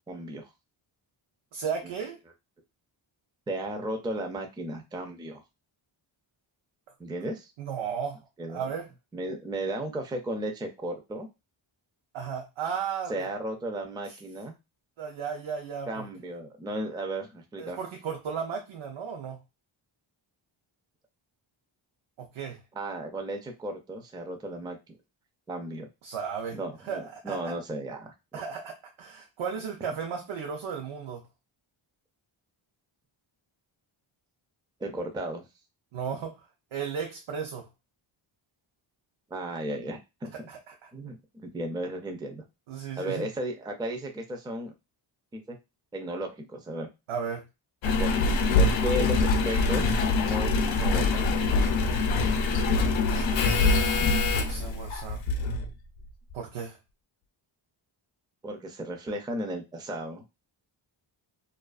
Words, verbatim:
Cambio. ¿Sea qué? Te ha roto la máquina, cambio. ¿Entiendes? No. A ver. Me, me da un café con leche corto. Ajá. Ah, Se ha roto la máquina, ya, ya, ya. Porque, cambio. No, a ver, me es explica. porque cortó la máquina, ¿no? ¿O no? ¿O qué? Ah, con leche corto, se ha roto la máquina, cambio. Sabe. No, no, no sé, ya. ¿Cuál es el café más peligroso del mundo? He cortado. No, el expreso. Ah, ya, ya. Entiendo, eso sí entiendo. Sí, A sí, ver, sí. esta, di- acá dice que estas son, dice, tecnológicos. A ver, A ver. ¿por, por qué los espejos no utilizan WhatsApp? Esa WhatsApp. ¿Por qué? Porque se reflejan en el pasado.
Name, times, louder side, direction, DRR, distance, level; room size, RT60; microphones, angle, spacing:
voice 1, 0.1-0.5 1.8-1.9 3.5-5.4 7.0-7.5 8.4-8.7 9.1-11.3 13.1-14.5 15.9-17.8 22.7-24.8 25.5-25.9 26.5-28.1 34.8-35.5 39.3-40.3 40.9-41.2 41.4-42.4 43.0-44.7 45.3-45.6 45.9-46.9 48.0-48.1 48.5-51.2 58.4-60.2, right 1 dB, 10° right, 4 dB, 0.3 m, -34 dB
voice 2, 1.5-2.2 7.6-8.2 8.5-8.9 12.1-13.1 15.0-16.1 17.6-19.4 22.2-22.6 26.0-27.5 28.3-31.2 35.9-36.4 36.7-37.7 40.5-40.8 42.7-43.3 47.1-47.5 53.1-55.2 56.3-56.8, right 6 dB, 70° right, 1 dB, 0.6 m, -35 dB
Engine, 47.8-55.7 56.3-56.4, left 3 dB, 65° left, 0.6 m, -24 dB
2.4 x 2.3 x 2.3 m, 0.24 s
wide cardioid pair, 110°, 49 cm